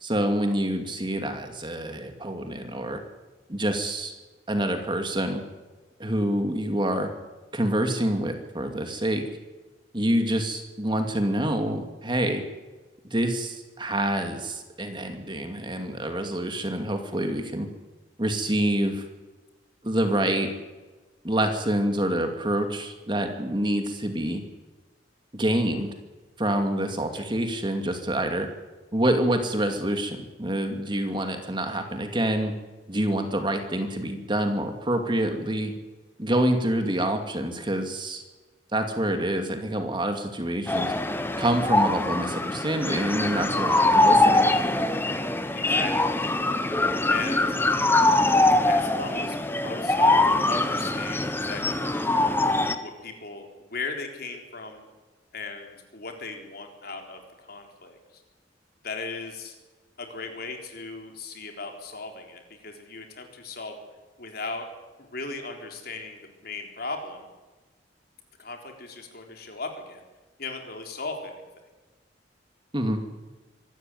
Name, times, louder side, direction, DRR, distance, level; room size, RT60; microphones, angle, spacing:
voice 1, 0.0-3.0 3.5-4.1 4.5-5.4 6.0-7.1 7.5-9.2 9.9-12.4 13.0-17.7 18.2-19.0 19.8-20.5 21.2-24.4 25.3-25.9 26.4-28.5 28.9-32.5 32.9-35.7 36.2-38.2 38.7-40.9 41.4-44.5 72.7-73.0, right 1 dB, 25° right, 5 dB, 2.5 m, -26 dB
sound 1, 40.7-52.7, left 2 dB, 15° left, 1.4 m, -23 dB
voice 2, 45.3-46.2 47.1-47.5 48.7-49.4 49.6-54.9 55.3-58.2 58.8-59.5 60.0-63.8 64.2-64.7 65.0-67.3 68.4-70.0 70.4-71.4, left 3 dB, 60° left, 3 dB, 4.1 m, -37 dB
24.5 x 13.5 x 9.3 m, 1.2 s
head